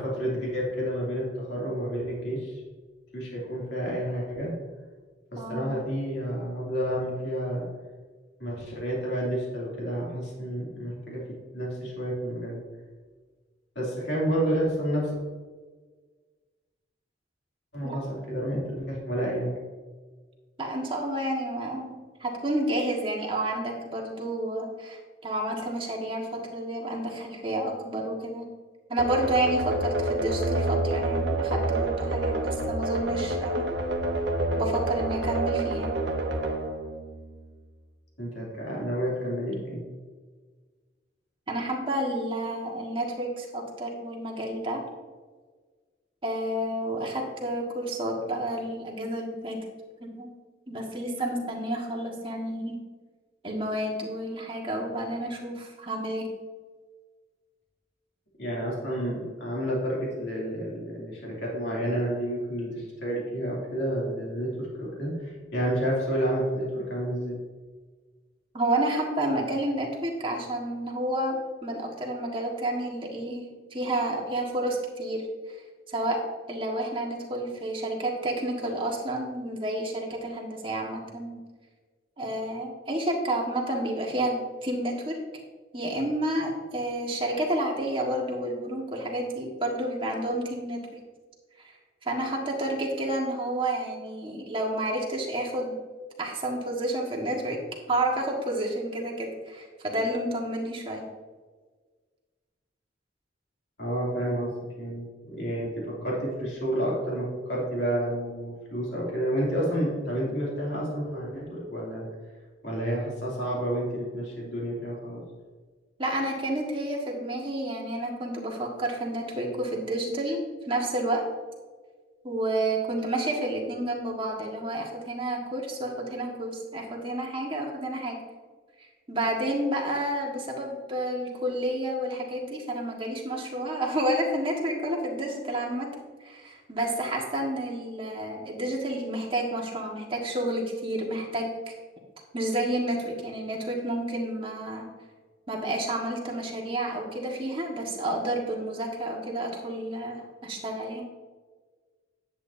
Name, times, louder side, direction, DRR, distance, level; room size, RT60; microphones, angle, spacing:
voice 1, 0.0-2.6 3.1-4.5 5.3-7.7 8.4-11.2 11.5-12.6 13.7-15.1 17.7-19.5 38.2-39.8 58.4-67.4 103.8-104.5 104.8-112.1 112.6-115.2, equal, 65° left, -5 dB, 2.9 m, -30 dB
voice 2, 5.4-5.7 17.8-18.0 20.6-28.5 28.9-33.7 34.6-36.0 41.5-44.9 46.2-49.6 50.0-50.3 50.7-52.8 53.4-56.3 68.5-75.3 75.9-76.2 76.5-81.4 82.2-85.2 85.7-91.0 91.6-91.7 92.0-95.7 96.2-97.6 97.9-101.0 116.0-121.2 122.2-128.2 128.8-135.9 136.2-141.7 142.3-144.9 145.5-151.0, right 1 dB, 30° right, -1 dB, 1.6 m, -30 dB
sound 1, 29.0-37.7, right 2 dB, 65° right, 1.0 m, -28 dB
10.0 x 8.5 x 2.8 m, 1.4 s
head